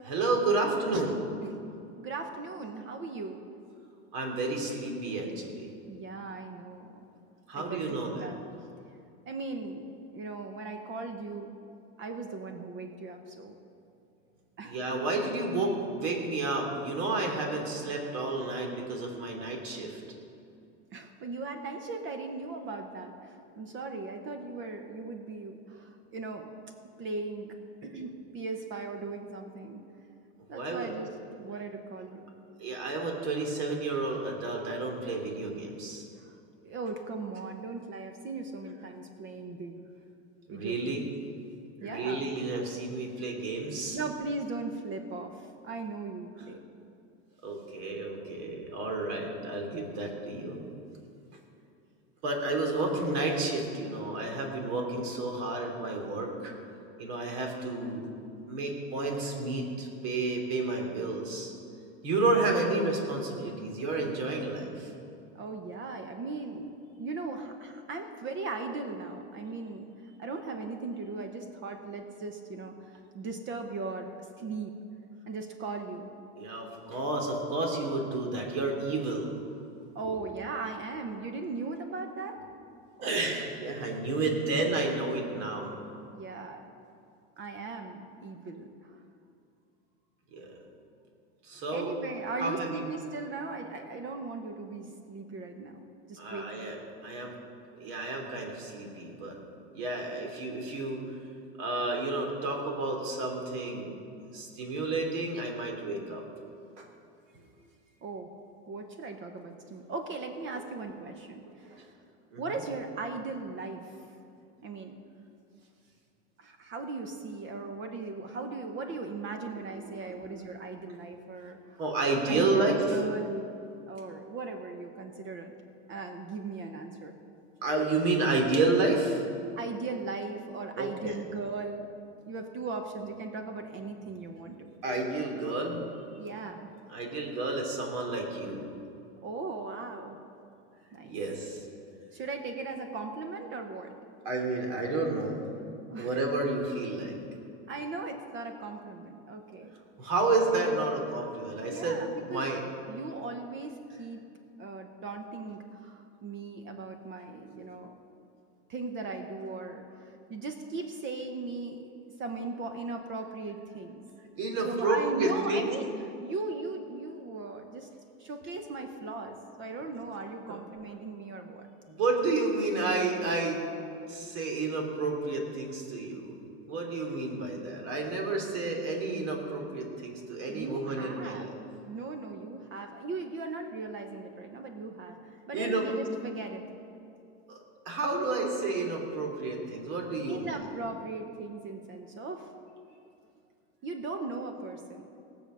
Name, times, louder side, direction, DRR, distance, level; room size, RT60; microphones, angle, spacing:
voice 1, 0.0-1.1 4.1-5.7 7.5-8.3 14.6-20.0 30.5-30.9 32.6-36.0 40.5-41.0 41.8-44.0 47.4-50.6 52.2-56.5 57.0-58.1 58.4-61.5 62.0-64.9 76.4-79.3 83.0-85.8 90.3-90.6 91.4-91.9 92.4-92.8 96.2-97.3 97.8-99.4 99.7-101.0 101.6-103.9 104.3-106.2 106.8-106.9 111.6-111.8 112.3-112.6 119.5-120.2 121.8-123.0 127.6-129.3 130.7-131.2 134.8-135.8 136.9-138.7 141.0-141.7 144.2-145.4 145.9-147.2 150.0-152.6 164.4-165.7 170.5-170.6 171.8-173.6 174.1-176.3 176.7-181.5 185.5-185.9 187.5-190.5, right 3 dB, 60° right, 2 dB, 3.1 m, -31 dB
voice 2, 1.9-3.4 5.9-7.0 7.5-8.4 9.3-11.6 12.0-13.6 14.6-14.8 20.9-26.5 27.0-27.6 27.8-29.8 30.5-31.1 31.4-32.4 36.2-36.4 36.6-39.9 40.5-40.9 41.8-42.3 43.9-46.6 65.3-69.9 70.2-74.7 75.3-76.1 79.9-82.4 83.0-83.2 86.1-86.7 87.4-89.0 91.7-96.6 108.0-108.4 108.7-111.9 112.4-113.9 114.6-115.0 116.4-121.8 122.2-123.5 123.9-125.5 125.9-127.1 129.6-131.9 132.3-134.7 136.2-136.7 139.2-140.2 140.9-141.2 142.1-143.9 145.9-146.1 147.7-149.8 151.6-152.6 152.9-154.2 154.6-157.9 158.7-164.0 164.6-165.9 166.2-167.9 168.2-171.7 180.5-181.5 181.9-186.7 190.2-192.5 193.8-195.1, right 3 dB, 35° right, 6 dB, 1.0 m, -38 dB
18.5 x 7.0 x 6.3 m, 2.6 s
supercardioid pair, 135°, 34 cm